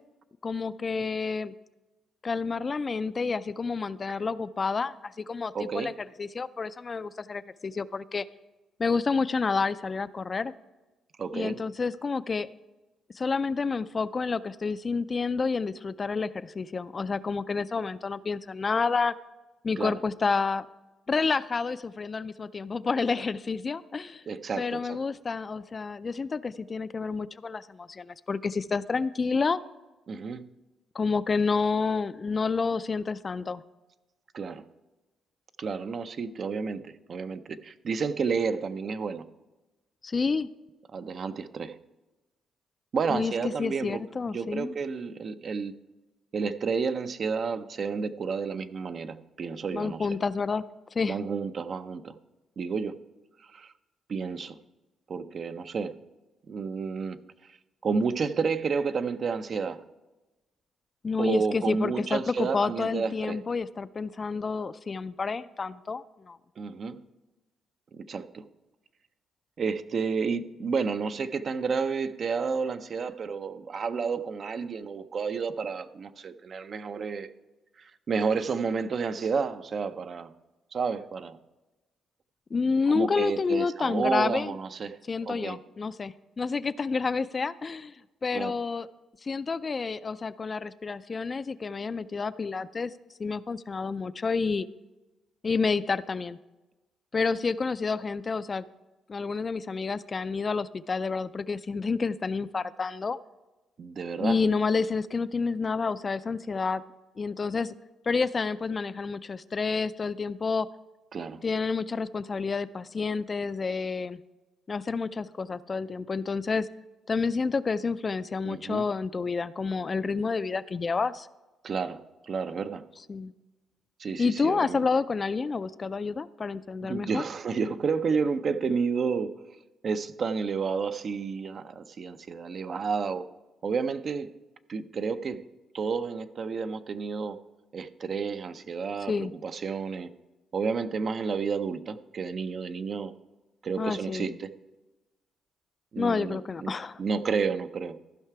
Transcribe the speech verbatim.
como que calmar la mente y así como mantenerla ocupada, así como tipo el Okey, ejercicio, por eso me gusta hacer ejercicio, porque me gusta mucho nadar y salir a correr, y okey, entonces como que solamente me enfoco en lo que estoy sintiendo y en disfrutar el ejercicio, o sea, como que en ese momento no pienso en nada, mi cuerpo claro. está relajado y sufriendo al mismo tiempo por el ejercicio, Exacto, pero me exacto. gusta, o sea, yo siento que sí tiene que ver mucho con las emociones, porque si estás tranquila, Ujú, como que no no lo sientes tanto. claro, claro. No, sí, obviamente, obviamente. Dicen que leer también es bueno, Sí, ah, es antiestrés. Bueno, oye, es que ansiedad sí es también, porque cierto, yo creo que sí. el el el el estrés y la ansiedad se deben de curar de la misma manera, pienso yo, Van no sé. juntas, ¿verdad? Van Sí. juntas, van juntas, digo yo, pienso, porque no sé, mm, con mucho estrés creo que también te da ansiedad, No, y es o que sí, con porque mucha estar ansiedad preocupado todo también te el da estrés. tiempo y estar pensando siempre tanto, no. Ujú, exacto. Este, y bueno, no sé qué tan grave te ha dado la ansiedad, pero ¿has hablado con alguien o buscado ayuda para, no sé, tener mejores mejor esos momentos de ansiedad? O sea, para, ¿sabes? Para Mm, como Nunca lo he que te tenido tan desahogas o grave, no sé. siento yo, Okey, no sé, no sé qué tan grave sea, claro, pero siento que, o sea, con las respiraciones y que me haya metido a pilates, sí me ha funcionado mucho y y meditar también. Pero sí he conocido gente, o sea, algunas de mis amigas que han ido al hospital de verdad porque sienten que se están infartando ¿de y verdad? nomás le dicen: "Es que no tienes nada, o sea, es ansiedad". Y entonces, pero ellas también, pues, manejan mucho estrés, todo el tiempo Claro, tienen mucha responsabilidad de pacientes, de hacer muchas cosas todo el tiempo. Entonces, también siento que eso influencia mucho ujú, en tu vida, como el ritmo de vida que llevas. claro, claro, es verdad. Sí. Sí, sí, ¿Y sí, tú has hablado obviamente. con alguien o buscado ayuda para entender Yo mejor? yo creo que yo nunca he tenido eso tan elevado así, así, ansiedad elevada, o obviamente, pi creo que todos en esta vida hemos tenido estrés, ansiedad, Sí. preocupaciones, obviamente más en la vida adulta que de niño. De niño creo que Ah, eso no sí. existe. No, yo creo No, que no. no creo, no creo.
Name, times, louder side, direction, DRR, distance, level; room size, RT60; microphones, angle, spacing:
voice 1, 0.4-1.5 2.2-5.9 6.2-8.2 8.8-10.5 11.3-12.5 13.1-19.1 19.6-20.7 21.1-24.2 24.6-29.6 30.9-33.6 40.0-40.5 43.1-44.7 49.7-50.6 50.9-51.2 61.0-66.4 82.5-84.5 85.1-88.0 88.2-88.9 89.2-92.9 93.2-94.7 95.4-96.4 97.1-98.6 99.1-103.2 104.2-106.8 107.2-107.7 108.1-110.7 111.4-114.2 114.7-116.7 117.1-121.3 123.1-123.3 124.2-127.2 139.1-139.3 143.8-144.4 146.0-147.0, left 4 dB, 35° left, 14 dB, 0.3 m, -29 dB
voice 2, 5.5-5.9 11.2-11.6 19.8-20.0 24.3-25.0 30.1-30.5 34.3-34.6 35.6-39.2 40.9-41.8 42.9-44.0 44.3-45.7 46.3-50.1 51.1-52.2 52.6-53.0 53.4-53.7 54.1-54.6 55.1-56.0 56.5-57.5 57.8-59.8 61.2-63.4 66.6-67.0 67.9-68.5 69.6-77.3 77.8-80.3 80.7-81.4 82.9-85.0 85.3-85.6 88.3-88.5 103.8-104.4 111.1-111.4 118.4-118.8 121.6-122.8 124.0-124.8 126.8-129.4 129.8-133.3 133.6-134.3 134.7-135.4 135.7-137.4 137.7-139.1 139.4-140.1 140.5-143.1 143.6-144.5 145.9-148.0, right 5 dB, 50° right, 11 dB, 0.5 m, -31 dB
14.0 x 5.7 x 4.7 m, 1.1 s
cardioid pair, 90°, 0 cm